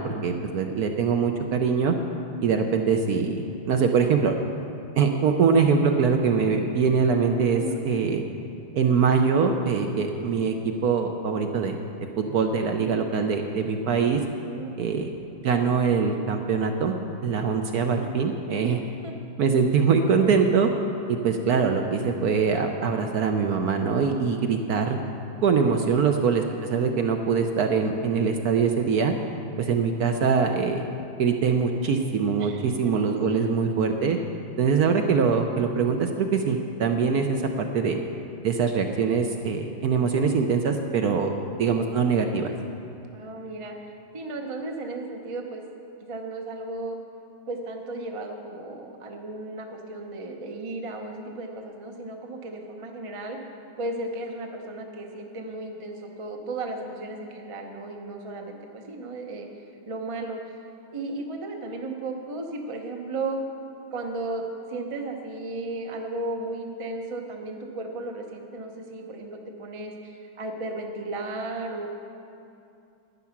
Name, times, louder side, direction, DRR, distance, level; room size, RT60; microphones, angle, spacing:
voice 1, 0.0-1.9 2.4-4.3 5.0-8.2 8.7-11.8 12.2-14.2 14.8-15.1 15.4-16.9 17.2-18.8 19.4-20.7 21.1-25.0 25.4-29.1 29.6-30.8 31.2-34.2 34.6-38.0 38.4-42.5, right 5 dB, 65° right, 4 dB, 1.0 m, -23 dB
voice 2, 7.5-7.8 14.4-14.8 18.6-19.1 25.6-25.9 32.4-32.9 33.3-33.5 37.3-37.7 43.1-43.8 44.1-45.6 46.0-47.0 47.5-53.4 53.8-59.5 59.9-60.4 60.9-63.4 63.9-64.4 64.7-71.9, right 2 dB, 30° right, 2 dB, 0.6 m, -35 dB
12.0 x 9.7 x 5.8 m, 2.7 s
omnidirectional pair, 2.1 m